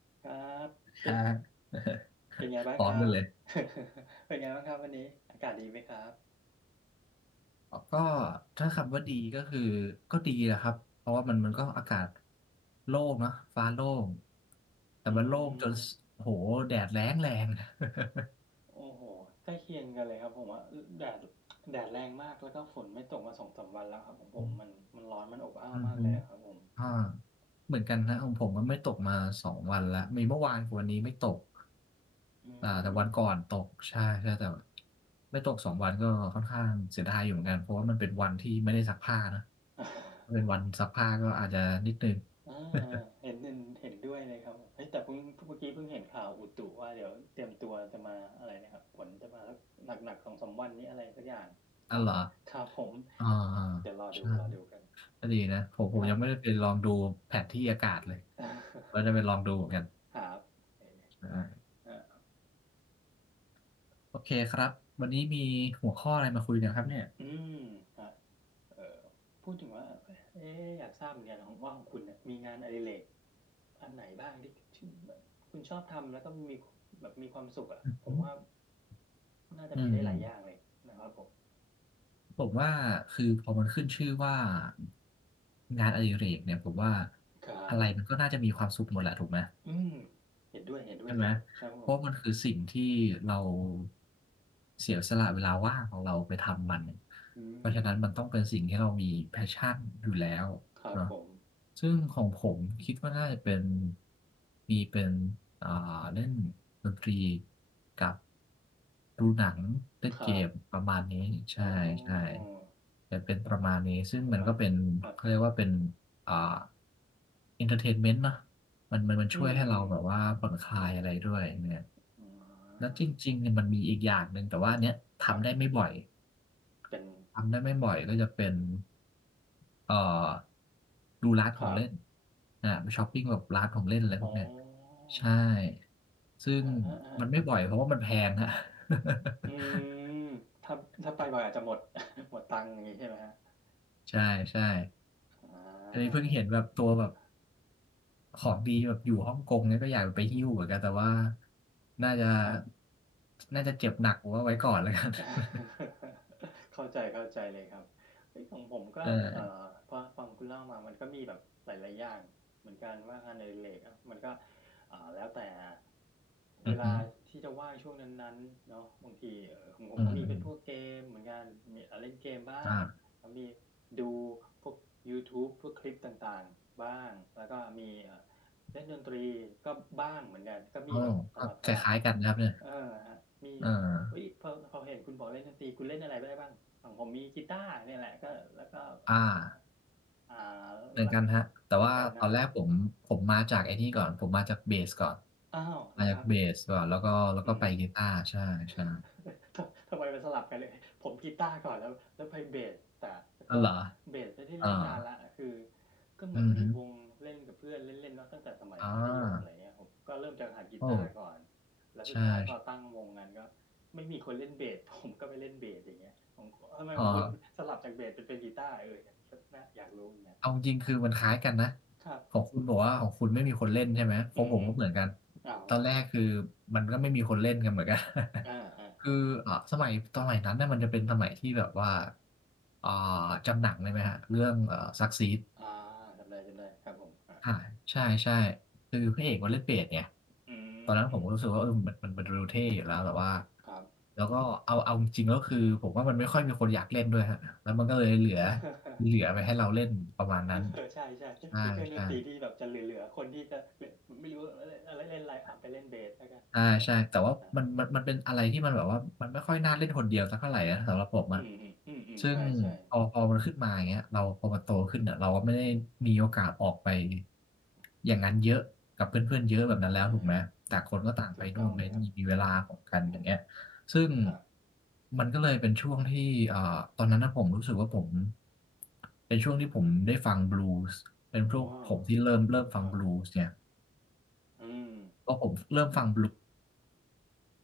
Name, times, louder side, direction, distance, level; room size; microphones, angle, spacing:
voice 1, 0.2-0.7 1.0-1.2 2.4-3.1 3.5-6.1 15.1-15.9 18.7-21.3 21.6-26.7 32.4-33.1 39.8-40.5 42.5-51.6 51.9-52.1 52.5-53.3 53.8-54.9 56.0-56.2 58.0-58.1 58.4-59.2 60.1-60.4 60.8-61.1 61.8-62.2 67.2-68.1 68.8-69.0 69.4-73.0 73.8-75.2 75.5-76.7 77.0-78.4 79.5-80.6 80.8-81.3 87.4-87.8 89.6-90.1 90.5-92.0 97.4-98.0 100.8-101.4 110.1-110.5 111.6-112.7 114.3-114.6 115.0-115.1 119.3-120.0 120.8-121.0 122.2-123.0 125.2-125.4 126.9-127.3 131.6-131.8 134.2-135.4 136.6-137.3 139.5-143.4 145.4-146.4 152.4-152.6 155.2-161.4 161.7-162.3 162.6-165.8 166.6-172.9 173.2-173.6 173.9-174.8 175.0-178.5 178.7-181.9 182.6-183.7 184.1-186.6 186.8-189.0 190.3-191.2 191.8-192.3 195.5-196.3 197.4-197.6 198.7-203.8 204.1-211.4 211.9-213.5 213.9-216.1 216.4-219.1 219.5-220.3 222.0-222.3 224.4-224.7 225.4-225.8 228.4-229.2 235.6-237.4 240.5-241.3 243.6-243.9 248.4-249.0 250.5-256.4 256.8-256.9 257.4-257.5 261.3-262.9 267.8-267.9 269.9-270.4 271.4-272.0 274.2-274.4 281.5-282.0 282.8-282.9 284.6-285.1, right 2 dB, 25° right, 0.7 m, -44 dB
voice 2, 1.0-1.4 1.7-2.1 2.3-2.4 2.8-3.3 7.7-10.8 11.1-12.1 12.9-14.2 15.0-18.3 24.4-24.6 25.7-26.2 26.8-27.2 27.7-31.4 32.6-34.6 35.3-39.4 40.3-42.2 42.7-43.0 51.9-52.3 53.2-53.8 54.2-54.5 55.0-58.2 58.9-59.9 61.2-61.6 64.3-64.7 65.0-67.1 78.1-78.3 79.7-80.3 82.4-84.9 85.7-87.1 87.7-89.5 91.1-91.4 91.9-93.9 94.8-97.3 97.6-100.6 100.9-101.1 101.8-103.9 104.7-105.4 105.6-106.5 106.8-107.4 108.0-108.1 109.2-112.4 113.1-115.9 116.3-116.7 117.6-118.4 118.9-121.9 122.8-126.0 127.4-128.8 129.9-130.4 131.2-131.9 132.6-134.5 135.1-135.8 136.4-139.8 144.1-144.9 145.9-147.1 148.3-151.4 152.0-152.6 153.5-155.5 159.0-159.4 166.7-167.0 170.0-170.4 172.6-172.9 180.9-182.6 183.6-184.1 189.1-189.6 191.0-195.2 196.0-199.0 203.5-203.9 204.6-205.0 206.3-206.8 208.8-209.4 210.8-211.1 212.0-212.5 217.0-217.3 220.4-221.8 222.3-225.2 225.7-228.5 229.0-232.1 232.8-235.4 237.4-238.6 238.9-240.1 240.9-243.4 244.2-248.6 249.0-250.7 251.5-252.2 256.5-261.4 262.2-267.2 268.0-268.7 269.0-274.3 275.1-278.3 279.3-281.0 281.3-283.5 285.3-286.3, left 3 dB, 30° left, 0.3 m, -31 dB
4.7 x 2.1 x 3.2 m
head